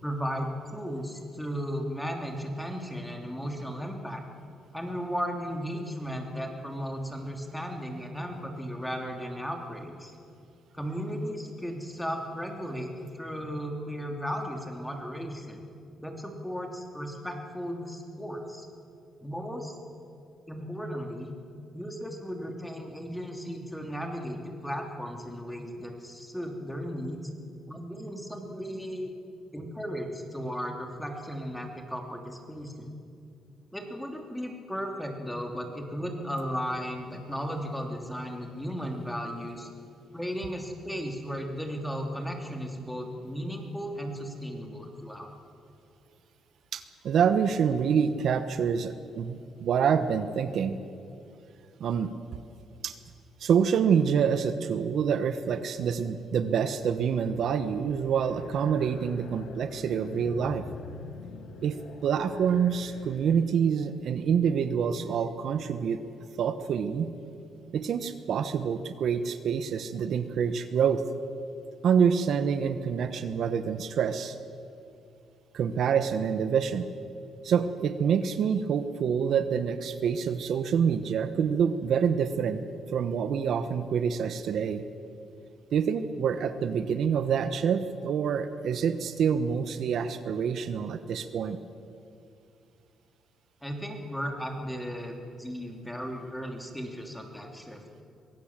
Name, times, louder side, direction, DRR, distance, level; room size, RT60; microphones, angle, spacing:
voice 1, 0.0-4.2 4.7-10.1 10.7-15.6 16.0-18.7 19.2-19.7 20.5-21.3 21.7-27.3 27.7-29.1 29.5-33.0 33.7-39.7 40.1-45.3 93.6-97.8, equal, 5° left, 3 dB, 3.0 m, -35 dB
voice 2, 46.7-50.8 51.8-52.1 52.8-52.9 53.4-60.6 61.6-61.8 62.0-66.0 66.4-67.1 67.7-71.0 71.8-74.4 75.5-76.8 77.4-82.6 82.9-84.8 85.7-91.6, right 7 dB, 65° right, 10 dB, 1.0 m, -26 dB
sound 1, 56.4-63.8, left 6 dB, 80° left, 1.2 m, -46 dB
23.0 x 17.0 x 7.5 m, 2.5 s
cardioid pair, 90°, 0 cm